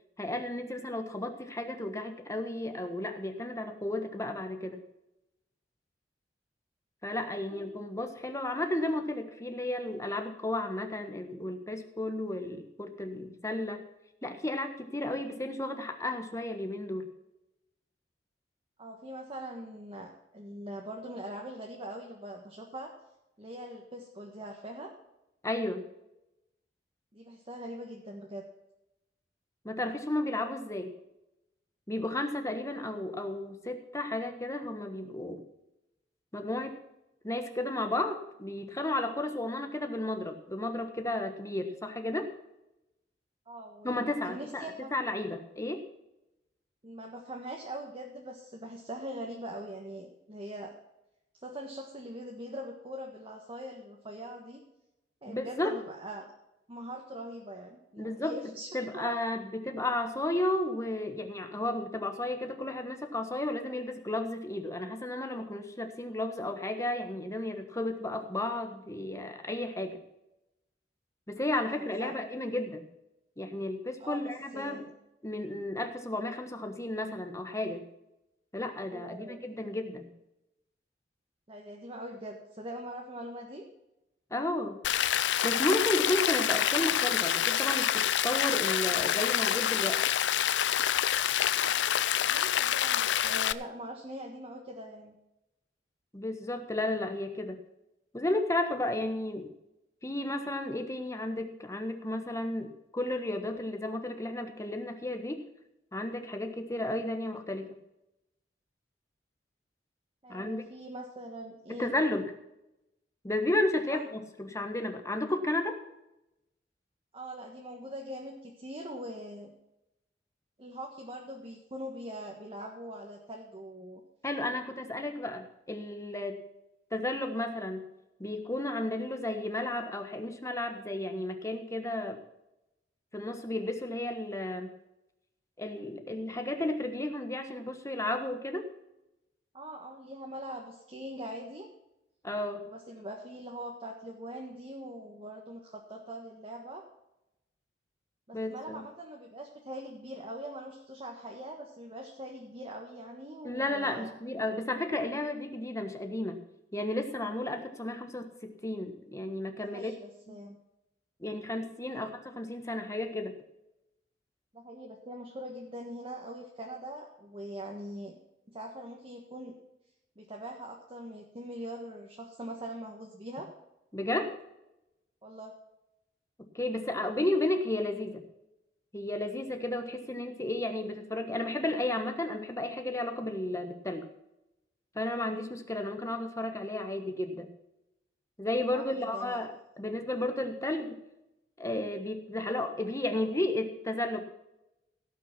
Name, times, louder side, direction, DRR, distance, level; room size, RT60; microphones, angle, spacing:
voice 1, 0.2-4.8 7.0-13.8 14.2-17.1 25.4-25.8 29.6-30.9 31.9-35.4 36.3-36.8 37.2-42.3 43.8-44.7 44.9-45.8 55.3-55.8 58.0-58.4 58.7-70.0 71.3-72.9 73.4-74.8 75.2-77.9 78.5-80.1 84.3-84.8 85.4-90.0 96.1-97.6 98.1-99.5 100.0-105.4 105.9-107.7 110.3-110.6 111.8-112.3 113.2-115.8 124.2-126.4 126.9-127.9 128.2-132.2 133.1-134.7 135.6-138.7 142.2-142.6 148.3-148.8 153.4-156.4 156.7-159.9 161.2-163.4 173.9-174.4 176.5-178.2 178.9-184.1 184.9-187.5 188.4-191.0 191.6-194.2, left 1 dB, 15° left, 5 dB, 1.3 m, -33 dB
voice 2, 18.8-22.9 23.4-24.9 27.1-28.4 43.5-44.9 46.8-50.7 51.4-54.6 55.2-56.3 56.7-58.7 58.9-59.2 71.6-72.1 74.0-74.9 78.9-79.4 81.5-83.6 92.3-95.1 110.2-111.9 113.9-114.1 117.1-119.5 120.6-124.0 139.5-141.7 142.7-146.8 148.3-154.2 159.6-160.6 161.9-162.0 164.5-168.1 168.5-169.5 170.2-173.5 175.2-175.5 188.5-189.5, right 1 dB, 30° right, 0 dB, 1.5 m, -42 dB
Rain, 84.8-93.5, left 10 dB, 80° left, 0.4 m, -27 dB
17.0 x 5.9 x 5.9 m, 0.88 s
head